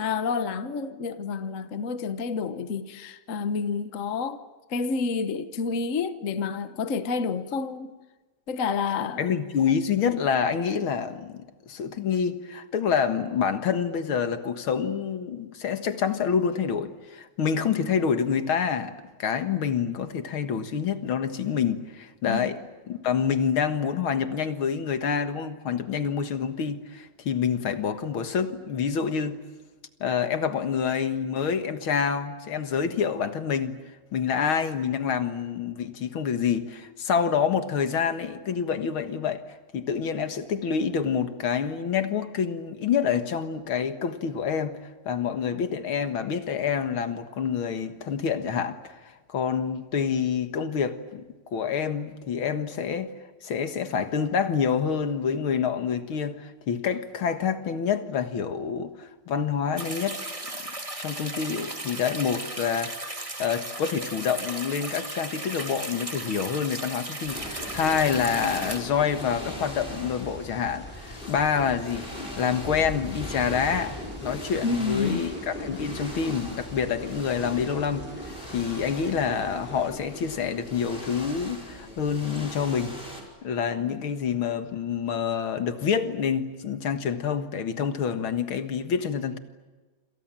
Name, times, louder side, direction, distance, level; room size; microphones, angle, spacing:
voice 1, 0.0-4.4 4.7-7.9 8.5-9.2 22.3-22.5 74.6-75.2, left 5 dB, 45° left, 1.3 m, -29 dB
voice 2, 9.2-18.9 19.2-22.6 22.9-29.4 30.0-33.8 34.1-39.4 39.7-53.1 53.4-60.2 61.0-62.9 63.4-72.1 72.4-82.9 83.4-89.4, left 7 dB, 70° left, 2.4 m, -27 dB
sound 1, 59.8-68.8, right 1 dB, 15° right, 2.3 m, -36 dB
sound 2, 67.2-79.9, left 1 dB, 5° left, 6.8 m, -44 dB
sound 3, 67.3-83.2, left 1 dB, 25° left, 5.1 m, -39 dB
27.5 x 27.5 x 7.5 m
omnidirectional pair, 2.4 m